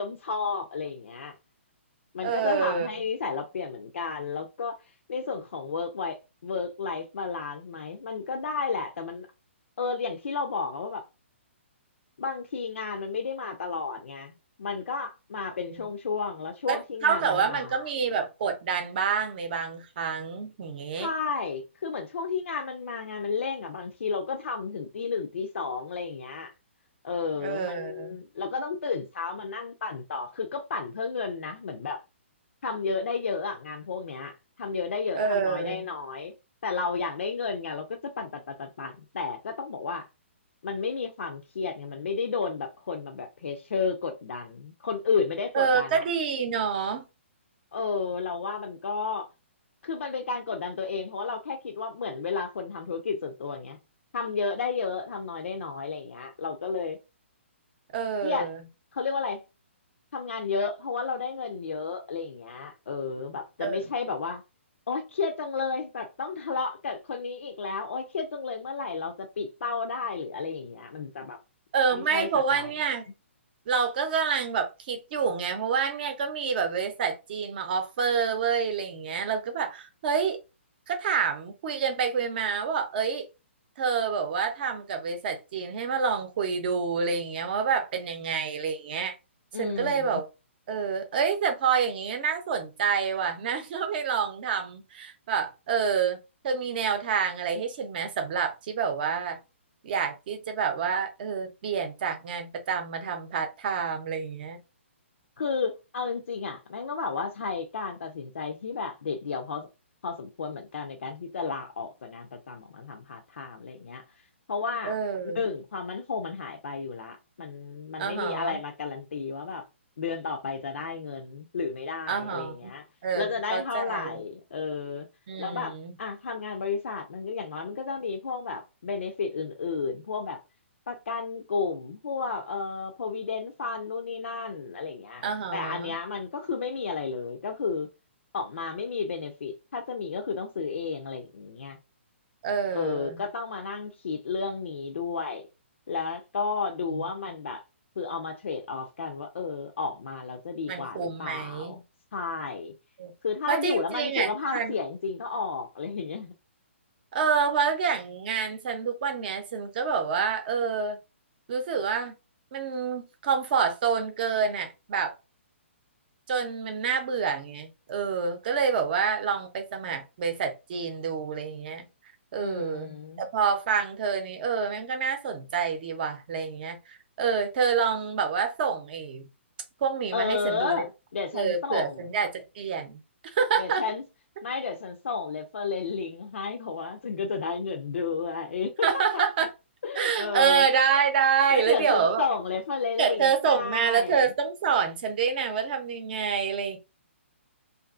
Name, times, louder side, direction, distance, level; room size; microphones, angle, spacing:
voice 1, 0.0-1.3 2.1-4.8 5.1-9.3 9.8-11.0 12.2-17.8 20.9-26.5 27.0-32.0 32.6-36.3 36.6-40.1 40.6-46.0 47.7-49.3 49.8-53.8 54.1-57.0 58.2-58.5 58.9-59.4 60.1-64.4 64.9-71.4 71.9-72.7 89.5-90.2 105.4-109.7 110.0-114.0 114.5-115.0 115.3-119.6 120.0-122.8 123.1-125.1 125.4-130.4 130.9-135.2 135.5-137.9 138.3-141.8 142.7-145.4 145.9-147.6 148.0-151.8 152.1-152.7 153.2-156.3 172.4-173.2 180.1-182.1 183.6-184.0 184.4-189.3 189.8-190.7 191.5-194.3, left 5 dB, 75° left, 0.5 m, -32 dB
voice 2, 2.2-2.9 16.7-21.1 27.4-28.2 35.1-35.9 45.5-47.0 57.9-58.6 63.6-63.8 71.7-73.0 73.7-80.4 80.9-83.3 83.8-89.1 89.6-90.3 90.7-96.2 96.4-99.4 99.8-104.6 114.8-115.4 118.0-118.6 122.1-122.7 123.0-124.2 125.3-126.0 135.2-135.9 142.4-143.2 146.9-147.0 150.7-151.8 153.0-153.1 153.5-154.8 157.1-161.0 161.5-162.1 162.5-165.1 166.3-171.9 172.3-179.3 179.8-180.8 181.3-183.8 188.8-189.5 190.0-192.2 193.0-196.8, right 6 dB, 45° right, 0.7 m, -27 dB
2.5 x 2.5 x 2.4 m
hypercardioid pair, 145°, 7 cm